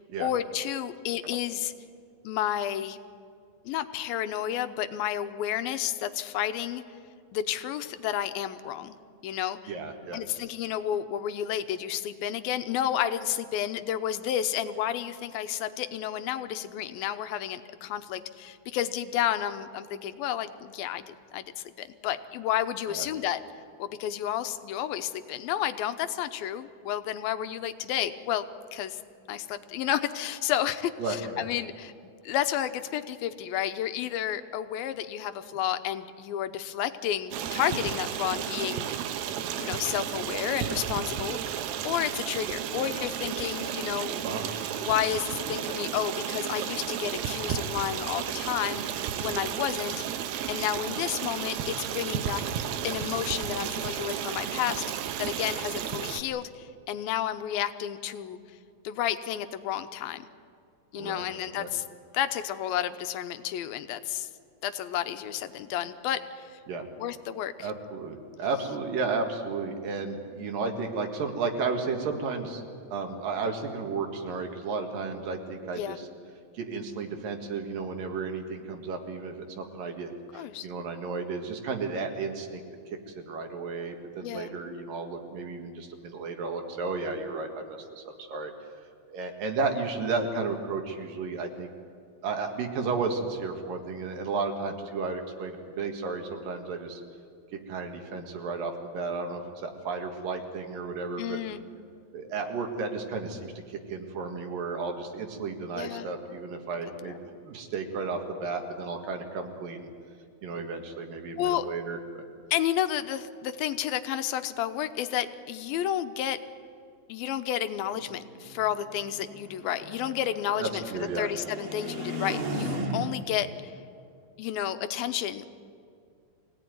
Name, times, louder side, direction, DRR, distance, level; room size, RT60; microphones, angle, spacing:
voice 1, 0.2-1.7 2.2-3.0 3.6-6.8 7.3-9.0 9.2-9.7 10.1-23.4 23.8-28.4 28.7-29.0 29.3-38.9 39.6-44.2 44.8-50.0 50.5-52.4 52.8-58.4 58.8-60.3 60.9-61.8 62.1-64.3 64.6-66.6 67.0-67.7 75.8-76.0 80.3-80.7 84.2-84.5 101.2-101.6 105.7-106.1 107.0-107.2 111.4-111.7 112.5-116.4 117.1-123.7 124.4-125.5, left 11 dB, 90° left, 10 dB, 2.7 m, -31 dB
voice 2, 9.7-10.2 22.9-23.0 31.0-31.5 44.2-44.4 61.0-61.2 61.6-61.7 66.7-66.9 67.6-72.6 72.9-76.1 76.6-88.5 89.1-91.7 92.2-97.0 97.5-101.4 102.1-109.9 110.4-112.3 120.6-121.3, right 4 dB, 70° right, 4 dB, 3.5 m, -33 dB
Stream, 37.3-56.2, right 9 dB, 90° right, 2.8 m, -33 dB
sound 1, 117.9-123.4, right 1 dB, 40° right, 2.6 m, -36 dB
24.0 x 17.0 x 9.4 m, 2.3 s
omnidirectional pair, 4.1 m